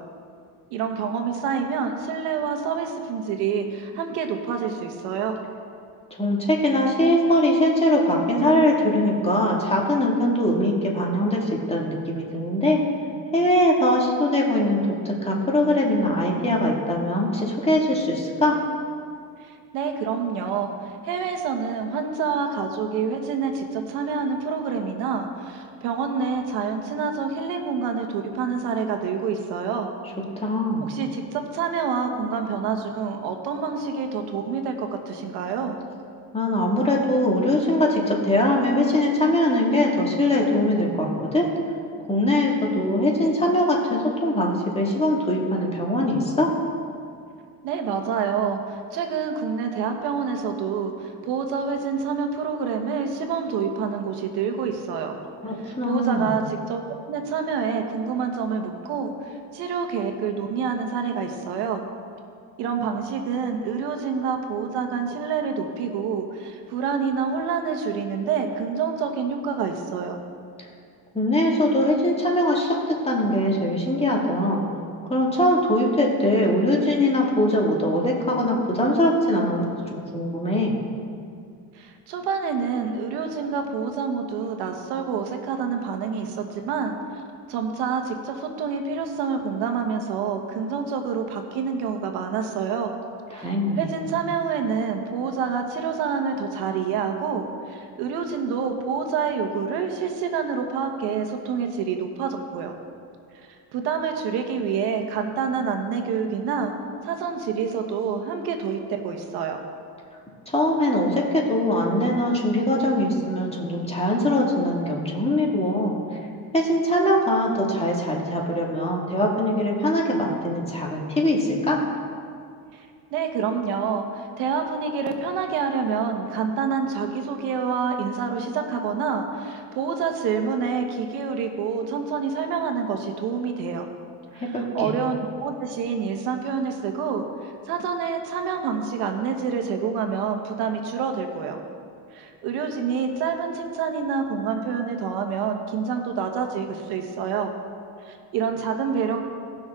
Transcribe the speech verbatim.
이런 경험이 쌓이면 신뢰와 서비스 품질이 함께 높아질 수 있어요. 정책이나 시설이 실제로 바뀐 사례를 들으니까 작은 의견도 의미 있게 반영될 수 있다는 느낌이 드는데 해외에서 시도되고 있는 독특한 프로그램이나 아이디어가 있다면 혹시 소개해 줄 수 있을까? 네, 그럼요. 해외에서는 환자와 가족이 회진에 직접 참여하는 프로그램이나 병원 내 자연 친화적 힐링 공간을 도입하는 사례가 늘고 있어요. 좋다. 혹시 직접 참여와 공간 변화 중 어떤 방식이 더 도움이 될 것 같으신가요? 난 아무래도 의료진과 직접 대화하며 회진에 참여하는 게 더 신뢰에 도움이 될 것 같거든? 국내에서도 회진 참여 같은 소통 방식을 시범 도입하는 병원이 있어? 네, 맞아요. 최근 국내 대학병원에서도 보호자 회진 참여 프로그램을 시범 도입하는 곳이 늘고 있어요. 보호자가 그렇구나. 직접 회진에 참여해 궁금한 점을 묻고 치료 계획을 논의하는 사례가 있어요. 이런 방식은 의료진과 보호자 간 신뢰를 높이고 불안이나 혼란을 줄이는데 긍정적인 효과가 있어요. 국내에서도 회진 참여가 시작됐다는 게 제일 신기하다. 그럼 처음 도입될 때 의료진이나 보호자 모두 어색하거나 부담스럽진 않았는지 좀 궁금해. 초반에는 의료진과 보호자 모두 낯설고 어색하다는 반응이 있었지만 점차 직접 소통의 필요성을 공감하면서 긍정적으로 바뀌는 경우가 많았어요. 다행이네. 회진 참여 후에는 보호자가 치료 상황을 더 잘 이해하고 의료진도 보호자의 요구를 실시간으로 파악해 소통의 질이 높아졌고요. 부담을 줄이기 위해 간단한 안내 교육이나 사전 질의서도 함께 도입되고 있어요. 처음엔 어색해도 안내나 준비 과정이 있으면 점점 자연스러워진다는 게 엄청 흥미로워. 회신 참여가 더 잘 자리 잡으려면 대화 분위기를 편하게 만드는 작은 팁이 있을까? 네, 그럼요. 대화 분위기를 편하게 하려면 간단한 자기소개와 인사로 시작하거나 보호자 질문에 귀 기울이고 천천히 설명하는 것이 도움이 돼요. 해볼게. 어려운 용어 대신 일상 표현을 쓰고 사전에 참여 방식 안내지를 제공하면 부담이 줄어들고요. 의료진이 짧은 칭찬이나 공감 표현을 더하면 긴장도 낮아질 수 있어요. 이런 작은 배려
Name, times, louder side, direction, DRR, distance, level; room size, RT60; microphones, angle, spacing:
voice 1, 0.7-5.4 19.4-29.9 30.8-35.8 47.6-55.1 55.6-56.8 57.1-61.8 62.6-70.2 81.7-86.9 87.5-92.9 93.3-102.7 103.7-106.7 107.0-109.6 123.1-133.8 134.3-141.6 142.1-147.5 148.0-149.2, right 6 dB, 90° right, 4 dB, 1.4 m, -27 dB
voice 2, 6.2-12.8 13.3-18.6 30.4-30.8 36.3-41.5 42.1-46.5 55.4-56.4 71.1-74.7 75.1-80.7 93.3-94.0 110.5-116.0 116.5-121.8 134.4-134.9, left 1 dB, 15° left, -2 dB, 2.3 m, -22 dB
18.0 x 6.2 x 3.8 m, 2.3 s
cardioid pair, 100°, 39 cm